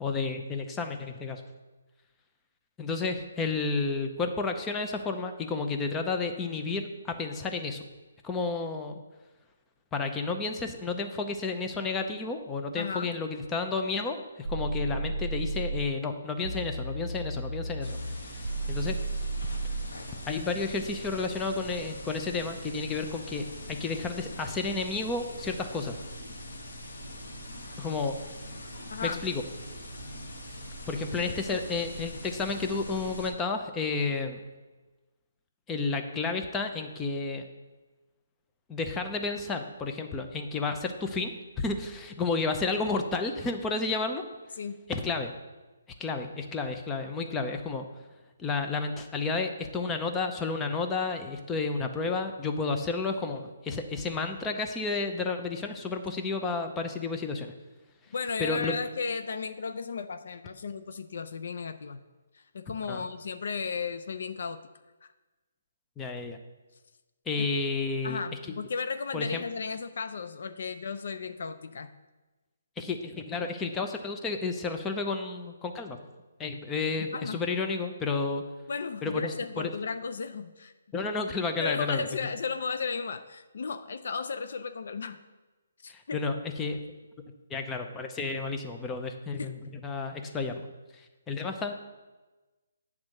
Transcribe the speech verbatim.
o de, del examen en este caso. Entonces el cuerpo reacciona de esa forma y como que te trata de inhibir a pensar en eso. Es como para que no pienses, no te enfoques en eso negativo o no te enfoques en lo que te está dando miedo. Es como que la mente te dice, eh, no, no pienses en eso, no pienses en eso, no pienses en eso. Entonces hay varios ejercicios relacionados con, eh, con ese tema que tiene que ver con que hay que dejar de hacer enemigo ciertas cosas. Es como, Ajá. me explico. Por ejemplo, en este, en este examen que tú uh, comentabas, eh, la clave está en que dejar de pensar, por ejemplo, en que va a ser tu fin, como que va a ser algo mortal, por así llamarlo, sí. es clave, es clave, es clave, es clave, muy clave. Es como la, la mentalidad de esto es una nota, solo una nota, esto es una prueba, yo puedo hacerlo, es como ese, ese mantra casi de, de repetición es súper positivo pa, para ese tipo de situaciones. Bueno, Pero yo la verdad lo... es que también creo que eso me pasa, no soy muy positiva, soy bien negativa. Es como ah. siempre soy bien caótica. Ya, ya, ya. Eh, Ajá, es que, ¿por qué me recomendarías ejemplo, hacer en esos casos? Porque yo soy bien caótica. Es que, es que claro, es que el caos se reduce, se resuelve con, con calma. Eh, eh, es súper irónico, pero... Bueno, pero por eso... Por un gran consejo. No, no, no, calma, calma. No, no, no, solo puedo hacer la misma. No, el caos se resuelve con calma. No, no, es que... Ya, claro, parece malísimo, pero deja explayarlo. El tema está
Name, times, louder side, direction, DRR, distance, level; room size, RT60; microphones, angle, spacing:
voice 1, 0.0-1.4 2.8-7.9 8.2-9.0 9.9-19.0 20.3-26.0 27.8-28.1 29.0-29.4 30.9-34.4 35.7-37.5 38.7-44.2 44.9-45.3 46.0-47.8 48.4-57.5 58.4-58.8 62.9-63.0 66.0-66.4 67.3-68.2 69.1-69.4 72.8-76.0 76.4-78.4 79.0-79.7 80.9-82.1 85.9-86.8 87.5-90.7 90.9-91.7, left 4 dB, 10° left, 5 dB, 0.6 m, -31 dB
voice 2, 12.8-13.1 28.9-29.2 31.5-31.6 44.6-44.8 58.1-62.0 62.3-64.6 65.0-65.1 67.4-67.5 68.0-71.9 77.1-77.4 78.7-80.7 81.6-85.2 85.8-86.2 89.4-89.5, left 5 dB, 65° left, 10 dB, 0.4 m, -35 dB
sound 1, 14.5-15.9 16.4-19.9, right 2 dB, 75° right, 0.6 m, -33 dB
sound 2, 17.8-33.3, equal, 85° left, 1.5 m, -42 dB
8.6 x 3.6 x 6.5 m, 1.2 s
hypercardioid pair, 160°, 0 cm